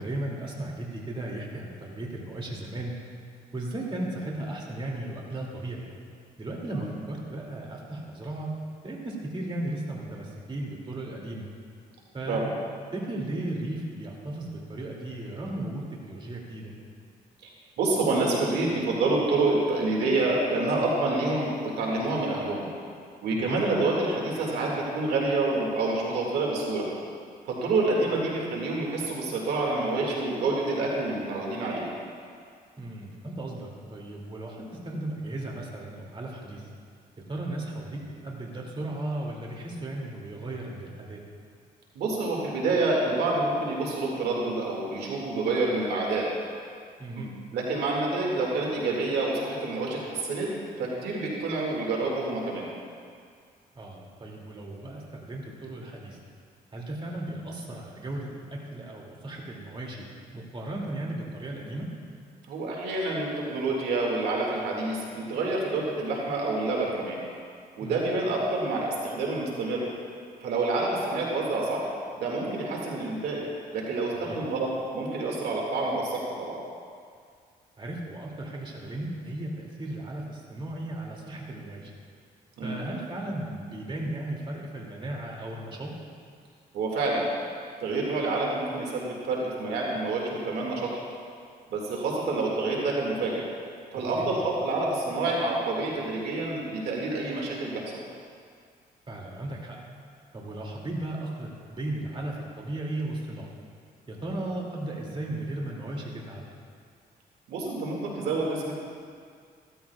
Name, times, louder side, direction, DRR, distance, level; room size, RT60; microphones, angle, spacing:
voice 1, 0.0-3.0 3.5-5.9 6.4-8.5 8.8-11.5 12.1-12.5 12.9-16.8 23.3-23.6 32.8-36.7 37.3-41.2 47.0-47.3 53.7-56.2 56.7-60.1 60.3-61.9 67.8-68.0 74.1-74.4 77.8-81.9 82.6-85.9 93.9-94.4 99.1-99.8 100.3-103.5 104.1-106.5, right 1 dB, 30° right, -2 dB, 2.5 m, -35 dB
voice 2, 17.8-22.7 23.2-26.9 27.5-31.8 42.0-46.2 47.2-50.5 50.8-52.7 62.5-67.2 67.8-69.9 70.4-71.8 72.1-73.4 73.7-76.6 82.6-82.8 86.7-87.2 87.8-91.0 91.7-93.4 93.9-97.8 107.5-108.8, right 2 dB, 85° right, -2 dB, 2.1 m, -28 dB
15.5 x 13.5 x 2.4 m, 2.2 s
cardioid pair, 85°, 16 cm